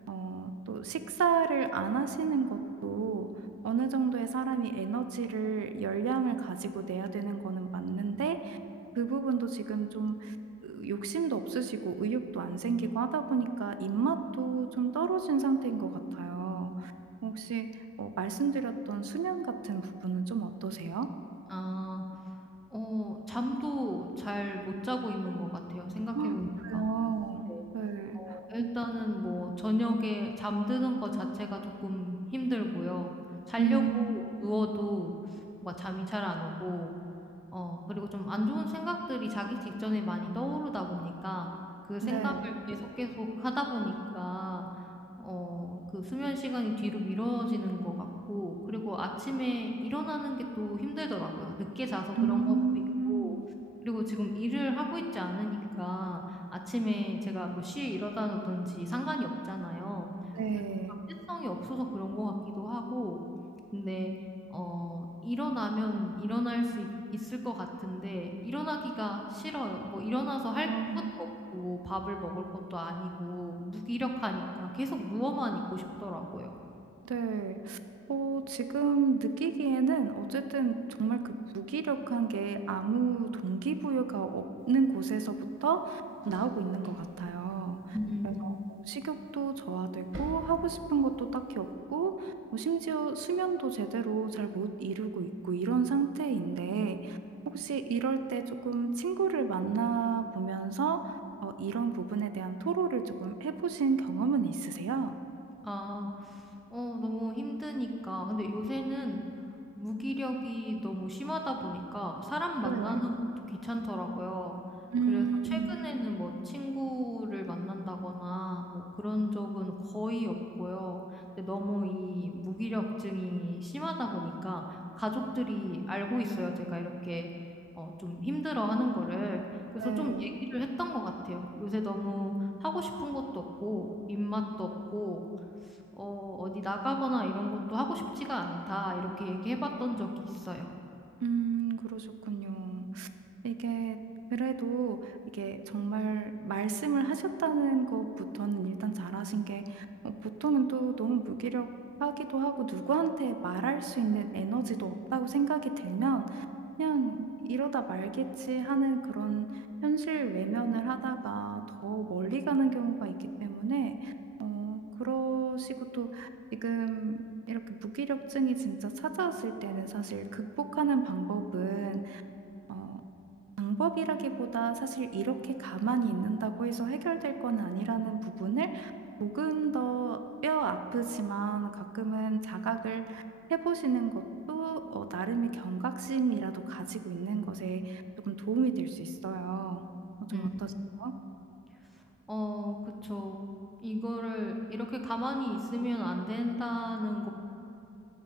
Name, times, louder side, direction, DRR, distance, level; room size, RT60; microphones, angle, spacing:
voice 1, 0.1-3.3 3.6-8.6 9.0-10.3 10.6-16.9 17.2-17.7 18.0-21.1 26.1-26.4 26.6-28.7 33.6-34.1 42.0-42.4 52.2-53.5 60.3-61.0 70.6-71.1 77.0-77.8 78.1-88.0 88.2-88.5 88.9-97.2 97.5-105.1 112.6-113.0 114.9-115.8 129.8-130.3 141.2-143.1 143.4-144.0 144.3-151.7 152.0-156.4 156.8-163.2 163.4-164.1 164.4-166.3 166.6-172.2 172.7-173.0 173.6-178.9 179.2-183.2 183.5-189.8 190.3-190.7 191.0-191.1, right 5 dB, 75° right, 11 dB, 0.4 m, -31 dB
voice 2, 21.5-22.0 22.7-26.9 27.5-27.6 28.1-33.1 33.5-35.1 35.6-36.9 37.5-41.5 41.9-44.7 45.2-52.6 53.1-53.4 53.8-60.1 60.5-60.6 61.3-63.2 63.7-64.1 64.5-70.7 71.2-76.6 87.9-88.5 105.6-106.4 106.7-109.2 109.8-113.2 113.5-114.6 115.1-115.3 115.5-127.3 127.8-129.5 129.7-135.2 136.0-140.7 190.3-190.6 192.3-192.8 193.0-193.4 193.8-197.3, equal, ahead, 1 dB, 0.3 m, -34 dB
sound 1, 84.6-91.7, right 1 dB, 55° right, 0.9 m, -49 dB
7.0 x 4.2 x 6.5 m, 2.8 s
head